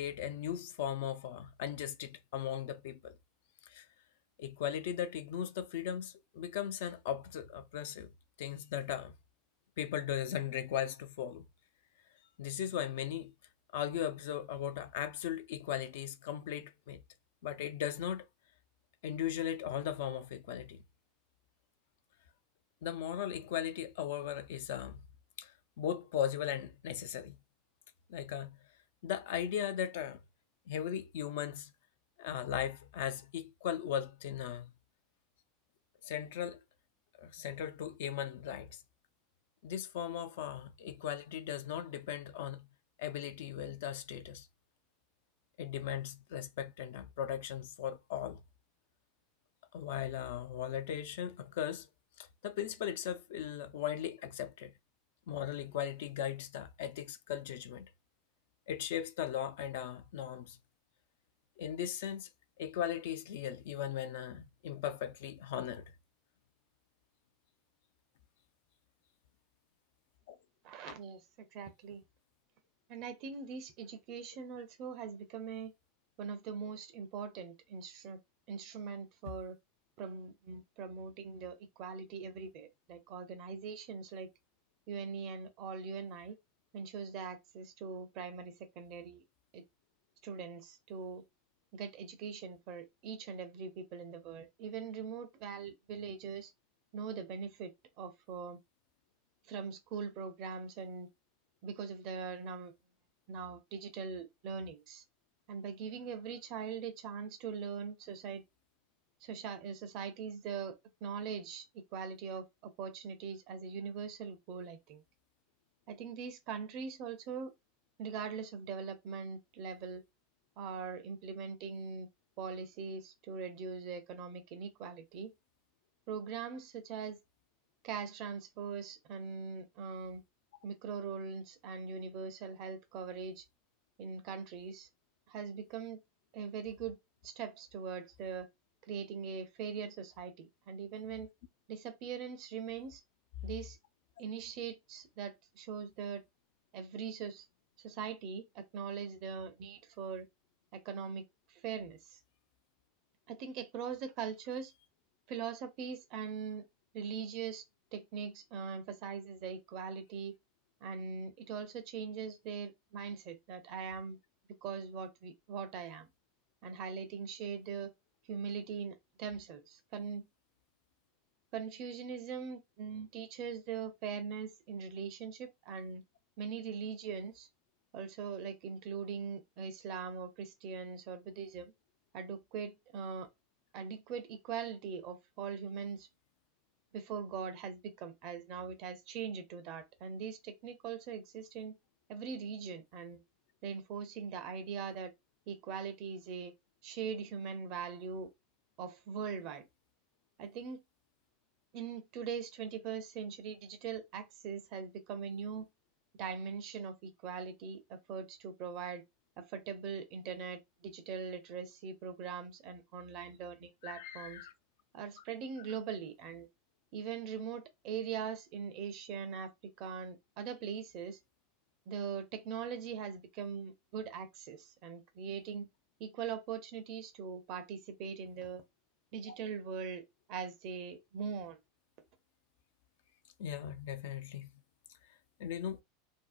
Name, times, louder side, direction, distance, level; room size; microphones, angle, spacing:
voice 1, 0.0-3.1 3.6-3.9 4.4-8.1 8.4-9.1 9.8-11.5 12.4-13.3 13.7-17.0 17.4-18.2 19.0-20.8 22.8-25.0 25.4-25.5 25.8-27.4 28.1-28.6 29.0-30.2 30.7-31.7 32.2-34.7 36.0-36.6 37.2-38.7 39.6-42.7 43.0-44.5 45.6-48.4 49.7-51.9 52.2-54.7 55.3-57.9 58.7-60.6 61.6-62.3 62.6-65.8 70.3-70.4 70.9-71.0 213.8-214.5 233.4-234.5 235.4-235.8, left 10 dB, 65° left, 0.3 m, -38 dB
voice 2, 70.6-71.2 71.5-72.0 72.9-75.7 76.2-78.2 78.5-79.6 80.0-84.3 84.9-86.4 86.7-89.2 89.5-89.6 90.2-91.2 91.7-96.5 96.9-98.6 99.5-101.1 101.6-102.7 103.3-105.0 105.5-108.4 109.2-115.0 115.9-117.5 118.0-120.0 120.6-122.1 122.4-125.3 126.1-127.2 127.8-130.2 130.6-133.4 134.0-134.9 135.3-136.0 136.3-137.0 137.2-138.5 138.8-141.3 141.7-143.0 143.4-143.8 144.2-146.2 146.7-147.5 147.8-150.3 150.7-151.2 151.5-152.2 153.3-154.7 155.3-156.7 156.9-157.6 157.9-160.4 160.8-164.2 164.6-166.1 166.6-167.9 168.3-170.2 171.5-176.0 176.4-177.5 177.9-181.7 182.1-183.3 183.7-186.1 186.9-191.7 192.1-193.2 193.6-195.1 195.5-196.5 196.8-198.3 198.8-199.7 200.4-200.8 201.7-205.7 206.2-209.0 209.4-214.4 214.9-216.5 216.9-221.2 221.9-225.7 226.0-228.6 229.1-230.0 230.3-231.6, right 6 dB, 50° right, 0.5 m, -41 dB
2.6 x 2.0 x 2.4 m
figure-of-eight pair, 80°, 0 cm